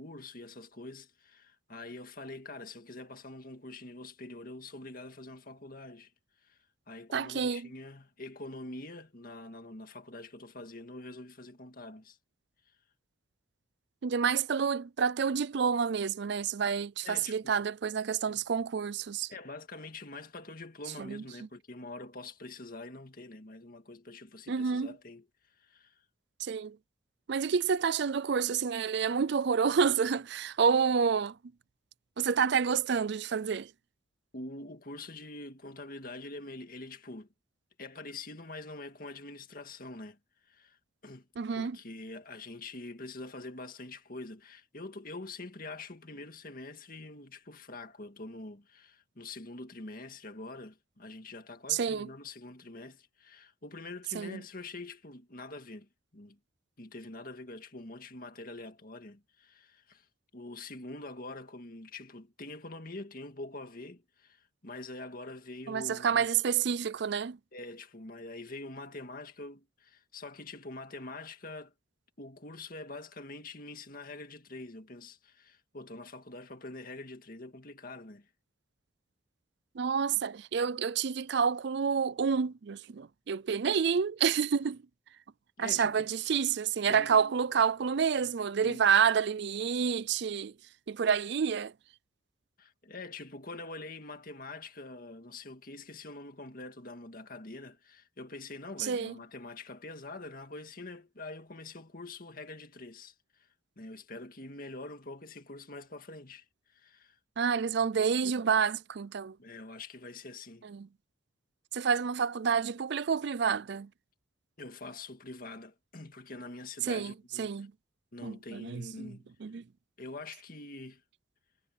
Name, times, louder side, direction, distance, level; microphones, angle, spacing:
voice 1, 0.0-6.1 6.4-6.6 6.9-12.2 17.0-17.6 18.3-18.4 19.3-26.0 34.3-37.3 37.8-40.2 40.4-56.4 56.8-60.1 60.3-66.3 67.5-71.7 72.2-78.3 85.6-86.1 86.9-87.4 88.6-88.8 92.6-103.5 103.8-107.2 109.4-110.7 114.6-117.7 118.1-119.3 120.0-121.0, left 2 dB, 50° left, 2.0 m, -45 dB
voice 2, 7.1-7.6 14.0-19.3 21.0-21.2 24.5-24.9 26.4-26.8 27.3-31.3 32.2-33.7 41.4-41.7 51.7-52.1 54.1-54.4 65.7-67.4 79.8-84.8 85.6-90.5 90.9-91.7 98.8-99.1 107.4-109.4 110.7-110.9 111.7-113.9 116.9-117.1 117.4-117.7 118.2-119.1 119.4-119.6, right 6 dB, 60° right, 0.4 m, -29 dB
head